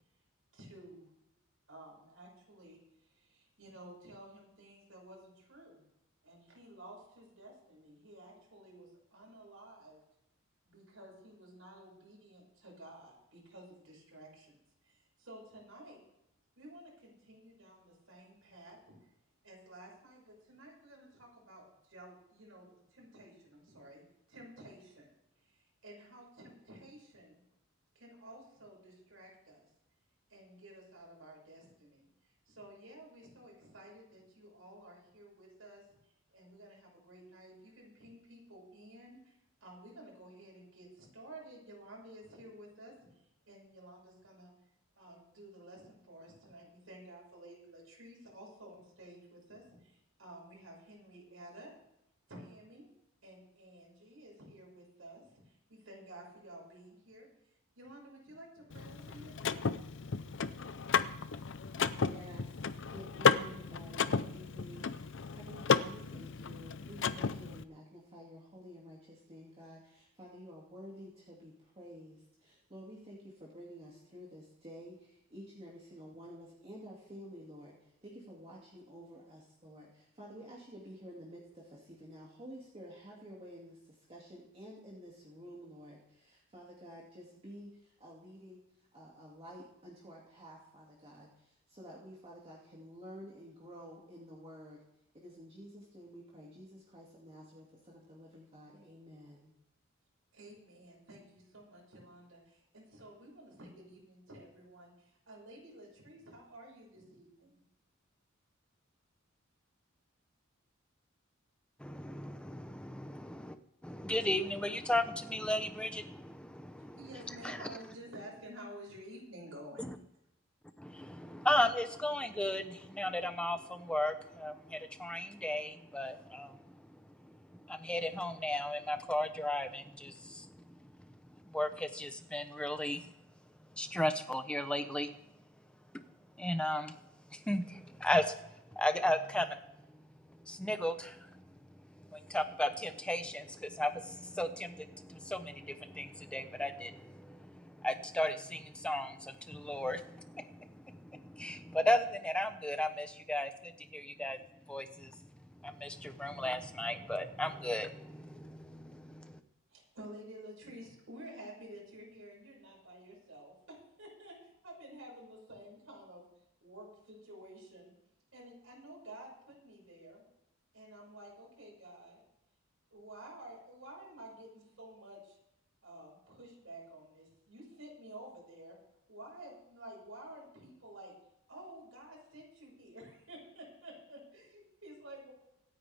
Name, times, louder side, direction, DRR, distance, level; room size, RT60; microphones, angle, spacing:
voice 1, 0.5-1.1 1.7-5.8 6.2-10.0 10.7-16.0 16.6-18.8 19.1-19.2 19.4-24.0 24.3-25.1 25.4-27.4 27.9-29.7 30.3-44.5 44.9-51.7 52.3-52.9 53.2-59.4 100.3-107.6 116.8-119.9 159.7-166.3 166.6-167.9 168.3-170.2 170.7-172.2 172.9-175.4 175.8-178.8 179.1-181.1 181.5-185.3, right 1 dB, 80° right, -2 dB, 6.5 m, -52 dB
Car / Mechanisms, 58.7-67.6, left 5 dB, 65° left, 0.6 m, -33 dB
voice 2, 61.9-88.6 88.9-94.8 95.1-99.5, equal, 30° right, -4 dB, 2.5 m, -51 dB
voice 3, 111.8-113.6 113.8-117.0 117.4-117.6 119.8-119.9 120.8-131.2 131.4-133.1 133.6-135.1 136.4-137.0 137.3-154.4 154.7-159.4, left 1 dB, 5° left, 8 dB, 0.9 m, -36 dB
25.5 x 9.5 x 3.6 m, 0.85 s
head